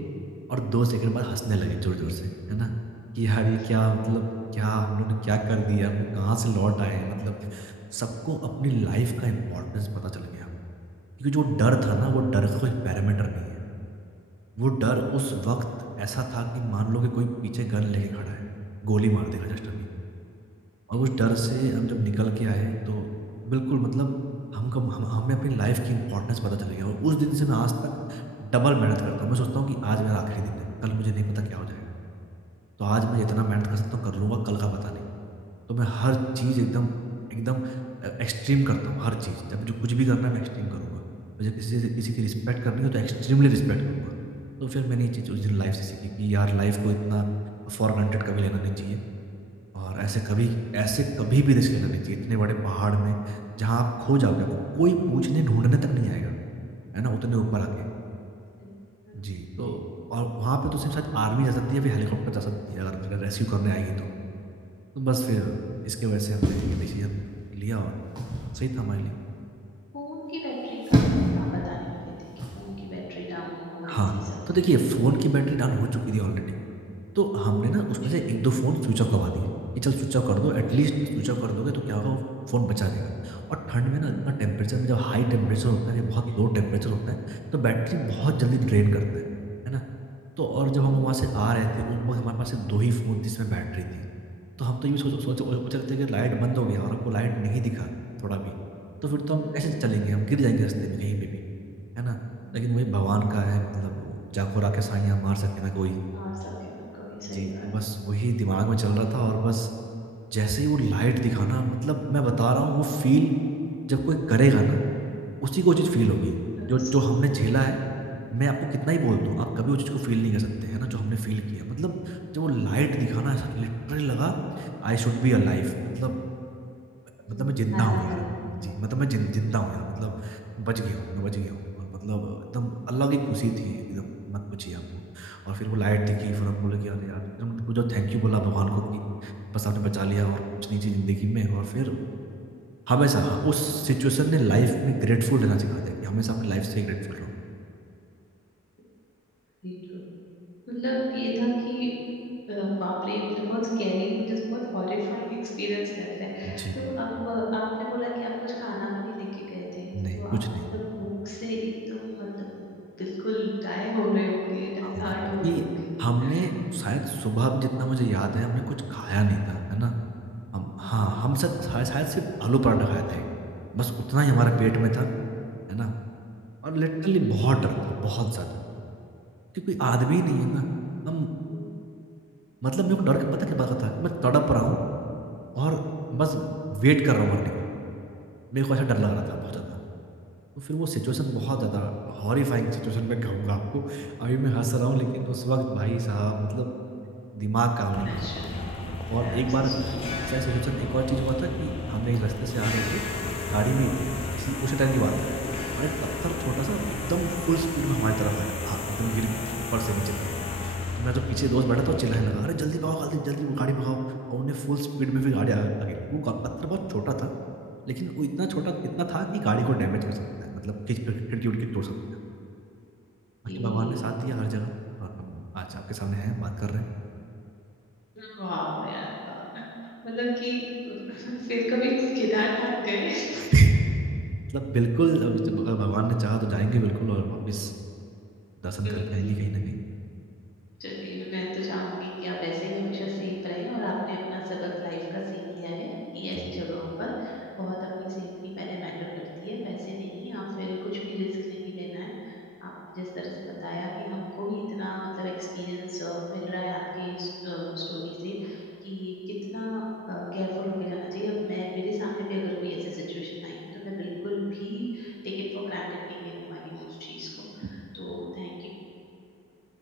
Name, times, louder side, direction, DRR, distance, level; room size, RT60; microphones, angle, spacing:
voice 1, 0.5-2.7 3.2-4.3 4.5-10.5 11.2-13.6 14.6-15.6 16.0-18.4 18.8-19.9 20.9-23.1 23.4-24.1 24.5-31.9 32.8-35.0 35.7-36.9 37.3-37.8 38.0-41.0 41.4-44.1 44.6-47.3 47.7-49.0 49.7-56.3 56.9-57.9 59.1-59.8 60.1-64.1 65.0-67.2 67.5-67.9 68.5-69.2 73.8-74.1 74.5-76.5 77.2-79.5 79.8-82.2 82.5-89.2 89.7-89.8 90.4-94.0 94.6-97.9 98.2-98.5 99.0-101.4 102.0-102.2 102.5-106.0 107.2-109.7 110.3-113.3 113.9-114.8 115.4-116.4 116.7-117.8 118.3-126.2 127.3-128.2 128.6-142.0 142.9-147.3 156.4-156.7 159.9-160.7 164.8-165.1 165.4-165.6 166.0-169.9 170.5-173.2 173.7-175.1 175.7-175.9 176.6-178.5 179.5-180.7 181.1-181.3 182.6-184.8 185.5-185.8 186.1-187.6 188.5-189.6 190.6-196.7 197.3-198.3 198.7-199.7 200.2-203.0 203.5-209.3 209.7-210.2 210.6-214.0 214.3-217.3 217.9-221.9 223.6-224.7 225.0-226.8 233.5-233.7 234.5-237.7 238.6-239.8 246.3-246.5, right 3 dB, 60° right, 6 dB, 0.5 m, -25 dB
sound 1, 66.4-67.4 68.2-68.6 70.5-71.4 72.4-72.7, equal, 20° right, 0.7 m, -25 dB
voice 2, 69.9-74.0 74.8-74.9 84.0-84.5 88.2-88.3 90.7-90.9 99.4-99.9 102.3-102.5 106.1-107.7 115.7-115.8 116.6-116.7 127.2-127.4 127.7-128.3 128.5-128.7 129.1-129.3 149.6-150.1 150.7-151.9 152.5-165.6 166.2-166.3 170.7-171.2 174.3-174.6 177.0-177.1 181.5-181.7 195.1-195.3 198.0-198.5 199.2-199.4 199.6-199.7 211.2-211.4 223.5-223.9 228.2-233.4 238.8-239.3 240.8-248.3 248.6-253.3 253.6-268.7, equal, 45° left, -3 dB, 1.4 m, -32 dB
sound 2, 197.9-212.2, left 3 dB, 25° left, 0.3 m, -33 dB
9.5 x 5.0 x 4.3 m, 2.7 s
head